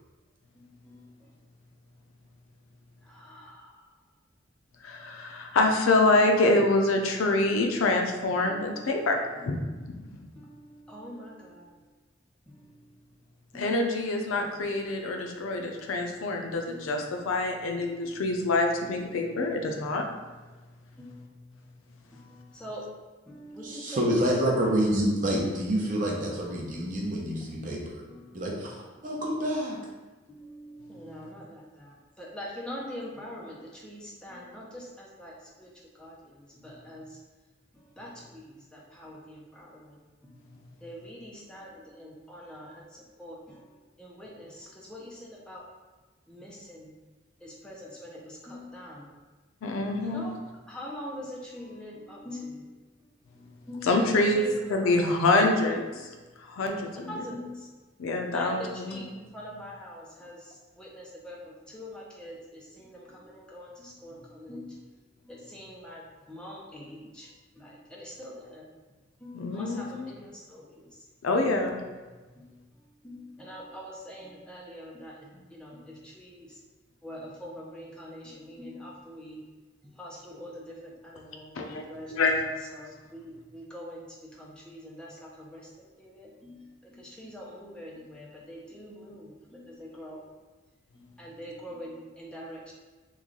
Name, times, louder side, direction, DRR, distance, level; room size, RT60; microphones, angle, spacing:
voice 1, 0.5-1.1 3.0-3.8 8.4-9.0 9.4-9.6 10.3-11.9 12.5-13.0 13.5-13.8 14.6-14.7 16.7-16.9 18.8-19.6 21.0-21.6 22.1-22.8 23.3-24.7 28.1-28.3 30.3-35.7 36.0-37.2 37.7-45.6 46.3-46.9 47.4-49.1 50.0-50.4 50.7-52.8 53.3-54.5 54.8-55.2 55.9-56.0 56.9-57.7 58.3-64.8 65.2-68.7 69.2-71.1 72.4-76.6 77.0-79.4 79.8-81.5 81.8-82.2 82.7-90.2 90.9-92.7, equal, 5° left, -4 dB, 0.5 m, -44 dB
voice 2, 4.8-9.2 9.4-9.7 13.5-20.0 49.6-50.3 53.8-56.1 56.4-57.2 58.0-59.0 69.3-70.1 71.2-71.8 81.6-81.8 82.1-82.3, left 2 dB, 90° left, 3 dB, 0.5 m, -26 dB
voice 3, 23.6-28.0 28.3-29.8, equal, 40° right, -3 dB, 0.6 m, -28 dB
3.1 x 2.3 x 3.7 m, 1.3 s
head